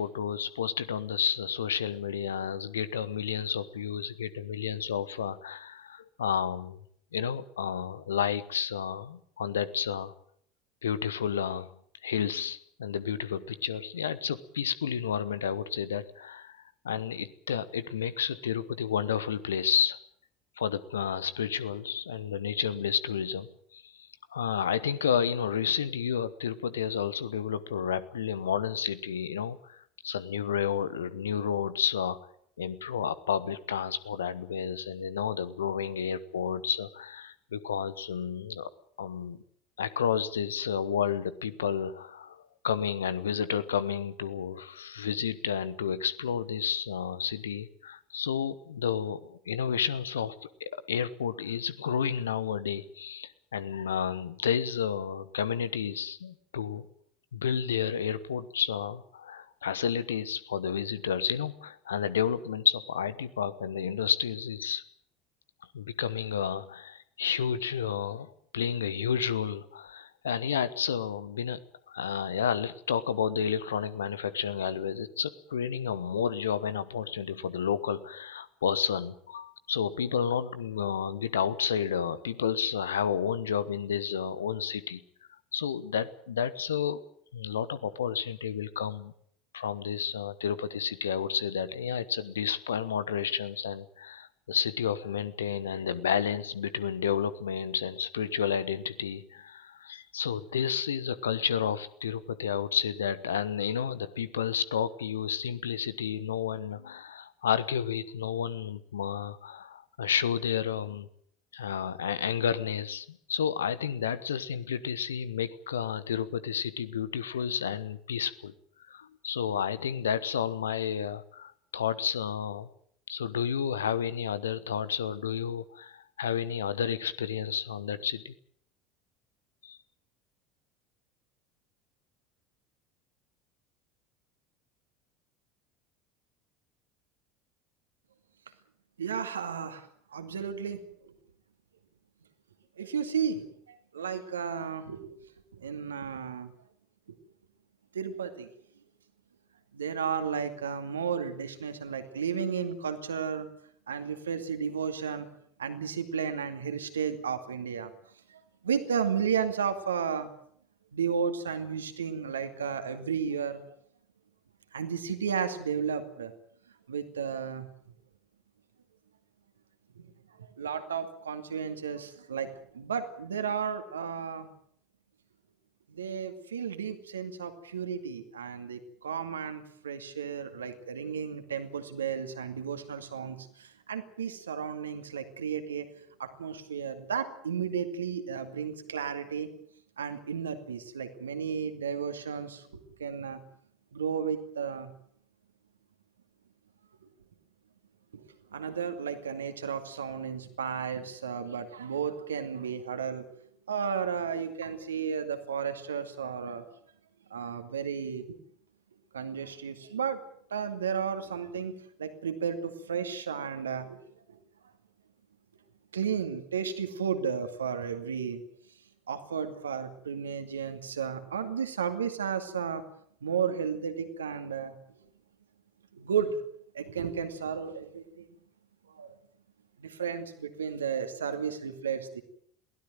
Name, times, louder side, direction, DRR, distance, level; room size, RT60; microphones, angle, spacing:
voice 1, 0.0-6.8 7.1-10.1 10.8-11.7 12.0-16.6 16.8-20.0 20.6-32.2 32.6-38.7 39.0-39.4 39.8-56.9 57.3-64.8 65.7-71.6 71.9-85.0 85.5-87.0 87.3-89.1 89.5-111.1 111.5-118.5 118.9-122.7 123.1-128.3 129.6-129.8, left 8 dB, 75° left, 17 dB, 1.1 m, -31 dB
voice 2, 139.0-140.8 142.8-145.1 145.5-146.5 147.1-147.2 147.9-148.5 149.7-153.5 153.9-155.3 155.6-157.9 158.3-160.3 160.9-163.6 164.7-166.3 166.9-167.7 170.0-170.1 170.4-174.5 175.9-189.5 190.0-193.4 193.9-194.9 198.1-198.3 198.5-203.2 203.7-206.6 207.3-208.4 209.1-210.2 210.5-214.0 214.3-214.4 215.9-218.4 219.1-222.8 223.2-224.7 225.9-226.4 226.7-228.3 228.9-229.1 229.8-232.2, right 7 dB, 75° right, 8 dB, 2.3 m, -33 dB
22.5 x 16.5 x 9.1 m, 0.65 s
figure-of-eight pair, 70°, 0 cm